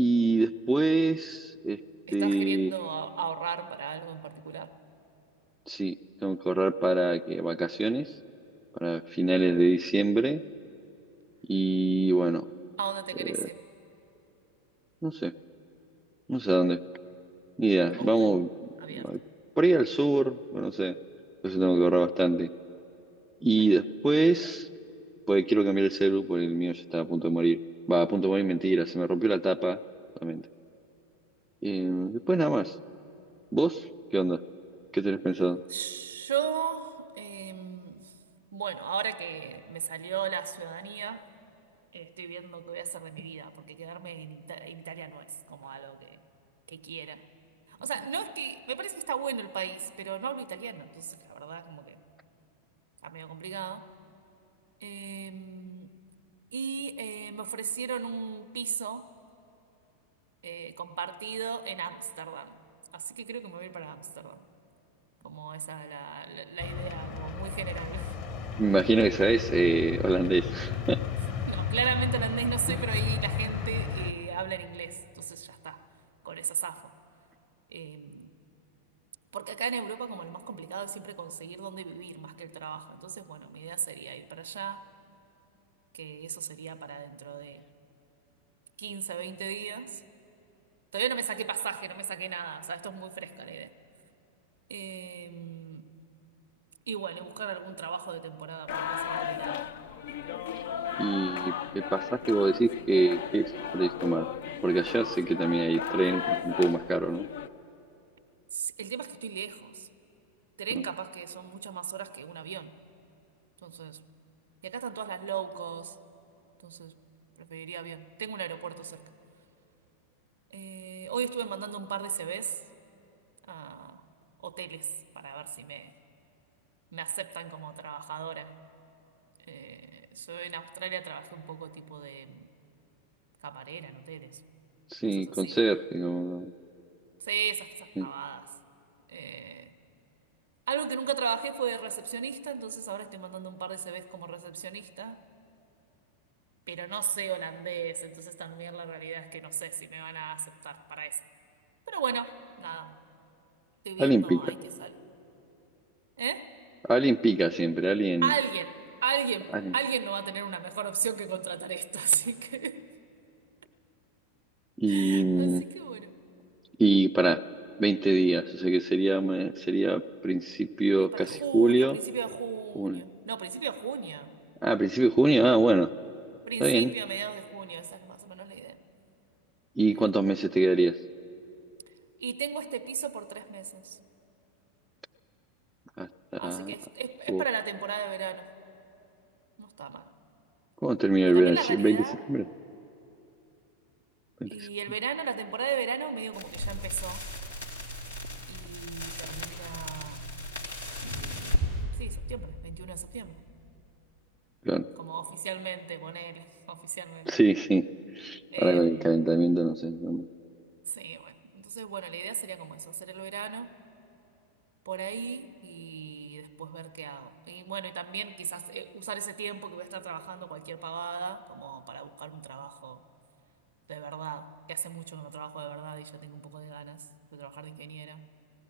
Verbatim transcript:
Y después, ¿Estás este, queriendo a- ahorrar para algo en particular? sí, tengo que ahorrar para que vacaciones, para finales de diciembre. Y bueno, ¿A dónde te querés ir? no sé, no sé a dónde. Ni idea, Pregunta vamos a- abierta. por ahí al sur, bueno, no sé, eso tengo que ahorrar bastante. Y después, pues quiero cambiar el celu porque el mío ya está a punto de morir. Va, a punto de morir, mentira, se me rompió la tapa, solamente. Eh, después nada más. ¿Vos? ¿Qué onda? ¿Qué tenés pensado? Yo, em, bueno, ahora que me salió la ciudadanía, eh, estoy viendo qué voy a hacer de mi vida, porque quedarme en, Ita- en Italia no es como algo que, que quiera. O sea, no es que, me parece que está bueno el país, pero no hablo italiano, entonces la verdad como que está medio complicado. Em, y eh, me ofrecieron un piso eh, compartido en Ámsterdam, así que creo que me voy a ir para Ámsterdam. Como esa es la, la, la idea, como muy general. Me imagino que sabés eh, holandés. No, claramente holandés no sé, pero ahí la gente eh, habla en inglés, entonces ya está, con esa zafo. Eh, porque acá en Europa como lo más complicado es siempre conseguir dónde vivir más que el trabajo. Entonces, bueno, mi idea sería ir para allá, que eso sería para dentro de quince, veinte días. Todavía no me saqué pasaje, no me saqué nada, o sea, esto es muy fresca la idea. Eh, y bueno, buscar algún trabajo de temporada para no salir de Italia. Y el pasaje vos decís que, ¿qué solés tomar? Porque allá sé que también hay tren, pero es un poco más caro, ¿no? El tema es que estoy lejos. Tren Ah, capaz que son muchas más horas que un avión. Entonces, y acá están todas las low cost. Entonces, preferiría avión. Tengo un aeropuerto cerca. Eh, hoy estuve mandando un par de C Vs a hoteles para ver si me, me aceptan como trabajadora. Eh, yo en Australia trabajé un poco tipo de camarera en hoteles, cosas sí, así. conserje, ¿no? Sí, esas, esas Sí. pavadas. Eh, algo que nunca trabajé fue de recepcionista, entonces ahora estoy mandando un par de C Vs como recepcionista, pero no sé holandés, entonces también la realidad es que no sé si me van a aceptar para eso. Pero bueno, nada, estoy Alguien viendo, pica. hay que salir. ¿Eh? Alguien pica siempre, alguien, Alguien, alguien, alguien. alguien no va a tener una mejor opción que contratar esto, así que... Y, Así que bueno. y para veinte días, o sea que sería, me- sería Y principios para casi junio, julio. principio de junio. Junio. No, principio de junio. Ah, principio de junio, ah, bueno, está Principio, bien. mediados de junio, esa es más o menos la idea. ¿Y cuántos meses te quedarías? Y tengo este piso por tres meses. Así Hasta que es, es- es para la agosto. temporada de verano. No está mal. ¿Cuándo termina Y el también verano? la ¿Sí? ¿veinte de realidad, septiembre? veinte de y el septiembre. verano, la temporada de verano medio como que ya empezó. Y termina, sí, septiembre, veintiuno de septiembre. Claro. Como oficialmente, ponele, oficialmente. Sí, sí. Ahora con el Eh, calentamiento no sé. no- sí, bueno. Entonces, bueno, la idea sería como eso, hacer el verano por ahí y después ver qué hago. Y bueno, y también quizás eh, usar ese tiempo que voy a estar trabajando cualquier pagada como para buscar un trabajo de verdad, que hace mucho que no trabajo de verdad y ya tengo un poco de ganas de trabajar de ingeniera.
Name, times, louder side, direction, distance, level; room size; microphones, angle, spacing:
voice 1, 0.0-1.8 2.1-2.7 5.7-6.0 6.2-8.1 8.8-10.4 11.5-12.4 13.2-13.5 15.0-15.3 16.3-16.8 17.6-18.5 18.9-19.2 19.6-21.0 21.4-22.5 23.4-24.7 25.3-27.6 27.9-29.8 30.2-30.4 31.6-32.7 33.5-33.8 34.1-34.4 34.9-35.6 68.6-71.0 72.7-72.8 101.0-104.3 104.6-107.3 110.7-110.9 134.9-136.5 138.0-138.1 154.0-154.4 156.8-158.3 159.5-159.7 164.8-165.6 166.8-167.4 167.8-172.0 172.8-173.0 174.6-175.9 176.6-176.9 179.8-181.0 186.0-186.7 187.3-187.4 190.8-192.0 192.3-192.4 194.4-194.7 204.6-204.8 207.3-207.9 208.2-210.3, right 2 dB, 5° right, 0.4 m, -25 dB
voice 2, 2.1-4.7 9.5-9.7 12.8-13.6 18.0-18.4 18.8-19.1 35.7-38.1 38.5-41.2 41.9-46.2 46.7-47.2 47.7-52.0 53.0-53.9 54.8-55.9 56.5-59.1 60.4-62.6 62.9-64.5 65.2-68.2 71.5-75.8 76.2-76.9 77.7-78.3 79.3-84.9 85.9-87.6 88.8-90.0 90.9-93.7 94.7-95.8 96.9-99.6 101.4-101.8 108.5-109.9 110.6-112.7 113.6-114.0 114.6-116.0 116.6-117.0 117.4-119.1 120.5-122.6 123.5-124.0 124.4-124.9 125.2-125.9 126.9-128.6 129.5-132.5 133.4-134.4 135.1-135.6 137.3-138.5 139.1-139.7 140.7-145.2 146.7-151.2 151.9-152.3 152.6-153.0 153.8-154.9 156.2-156.5 158.2-162.9 164.9-166.2 171.0-174.3 176.5-178.8 179.9-180.4 182.2-184.0 186.4-188.5 189.6-190.1 191.3-192.2 194.5-197.2 198.5-200.3 202.0-203.5 205.0-207.4 208.5-209.1 210.9-213.8 214.9-223.0 223.9-227.1 227.3-228.3, right 8 dB, 65° right, 0.6 m, -36 dB
sound 1, 66.6-74.1, left 8 dB, 40° left, 1.4 m, -33 dB
sound 2, 98.7-107.5, left 9 dB, 55° left, 0.5 m, -35 dB
sound 3, 196.3-201.7, left 1 dB, 90° left, 2.4 m, -34 dB
19.0 x 15.5 x 8.7 m
figure-of-eight pair, 90°, 0 cm